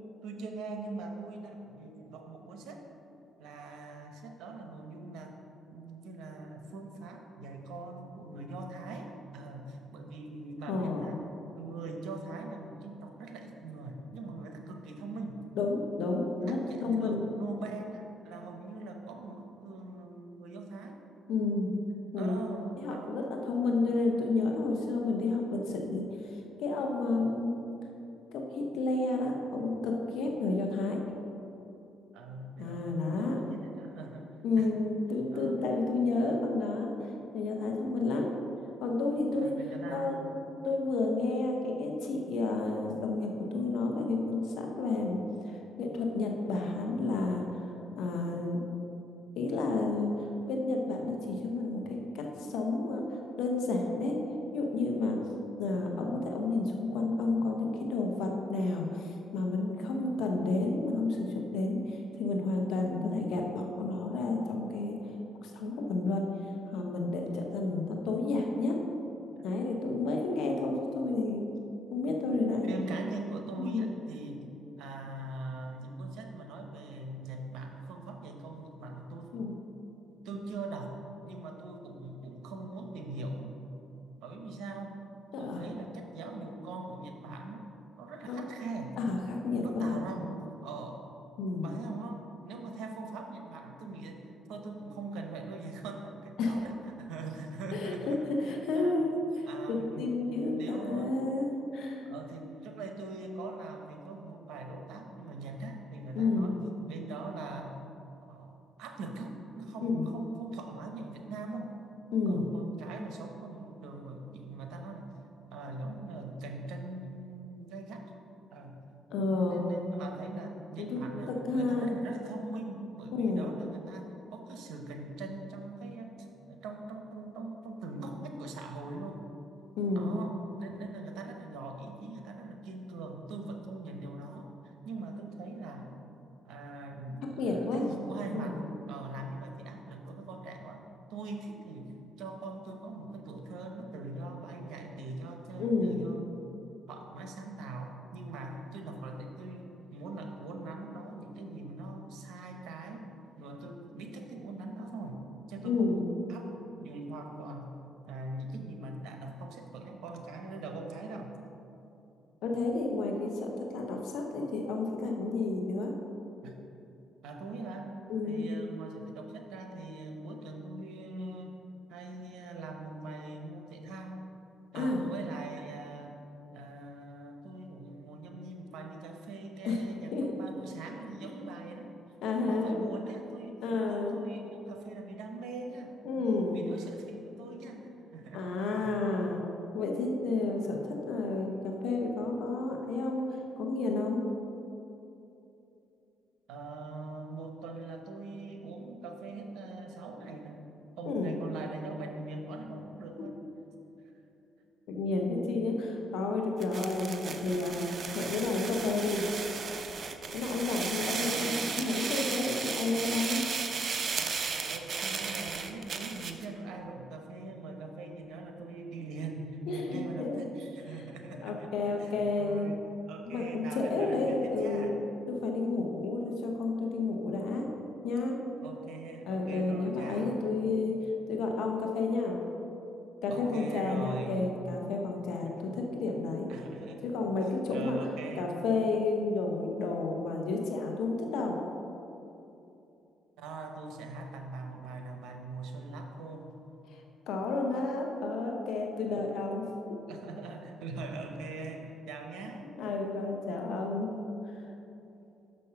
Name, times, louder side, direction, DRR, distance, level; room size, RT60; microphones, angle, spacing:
voice 1, 0.2-2.8 3.4-5.4 5.7-11.2 11.5-15.4 16.5-21.0 22.2-23.2 32.1-34.3 34.6-34.7 35.3-35.7 39.4-40.4 72.6-74.5 74.8-79.3 80.2-81.0 81.2-83.5 84.2-84.9 85.4-87.6 88.0-89.0 89.6-91.0 91.6-94.2 94.5-98.3 98.7-98.9 99.5-100.1 100.4-101.1 102.1-106.6 106.9-107.7 108.2-108.5 108.8-111.7 112.2-115.1 115.5-118.1 118.5-118.8 119.3-129.2 130.0-134.5 134.8-135.9 136.4-138.6 138.9-146.2 146.9-155.2 155.5-157.7 158.1-161.3 166.4-166.6 167.2-167.9 168.2-171.5 171.9-174.2 174.7-176.1 176.5-181.9 182.3-183.6 183.9-188.9 190.6-190.9 196.5-200.6 201.0-203.4 211.1-211.7 214.7-221.7 222.0-222.8 223.1-224.9 228.6-230.5 233.3-234.6 235.4-235.8 236.5-237.0 237.7-238.6 243.4-246.5 249.0-249.2 250.1-252.7 253.2-253.3, right 2 dB, 90° right, 4 dB, 0.8 m, -42 dB
voice 2, 10.7-11.1 15.5-17.2 21.3-21.7 22.1-22.4 22.8-27.6 28.3-31.0 32.6-33.4 34.4-38.3 38.8-39.5 39.9-40.2 40.6-47.4 48.0-48.6 49.4-50.1 50.5-51.9 52.1-53.1 53.4-54.2 54.5-55.2 55.6-65.0 65.4-66.3 66.7-68.8 69.4-71.5 71.9-72.7 73.6-73.9 79.3-79.5 85.3-85.6 88.3-88.5 89.0-90.0 91.4-91.7 96.4-96.5 97.7-99.1 99.4-102.1 106.2-106.6 109.8-110.1 112.1-112.5 119.1-119.8 120.8-122.0 123.1-123.5 129.8-130.1 137.4-137.9 138.3-138.6 145.6-146.0 155.6-156.0 162.4-165.9 168.1-168.4 174.7-175.1 179.6-179.8 180.1-180.3 181.2-181.3 182.2-182.8 183.6-184.2 186.0-186.6 187.4-187.5 188.3-189.4 189.7-193.3 193.6-194.3 201.1-201.3 204.9-207.8 208.1-209.3 210.3-213.5 219.7-220.5 221.4-222.7 223.3-224.9 225.3-227.7 228.0-228.4 229.3-231.0 231.3-232.4 233.2-236.5 237.0-238.0 238.4-241.6 246.9-247.0 247.3-250.0 252.8-254.2, left 3 dB, 85° left, 2 dB, 0.8 m, -31 dB
sound 1, 206.6-216.4, right 5 dB, 50° right, 0.6 m, -35 dB
6.6 x 5.3 x 5.6 m, 2.9 s
cardioid pair, 90°, 0 cm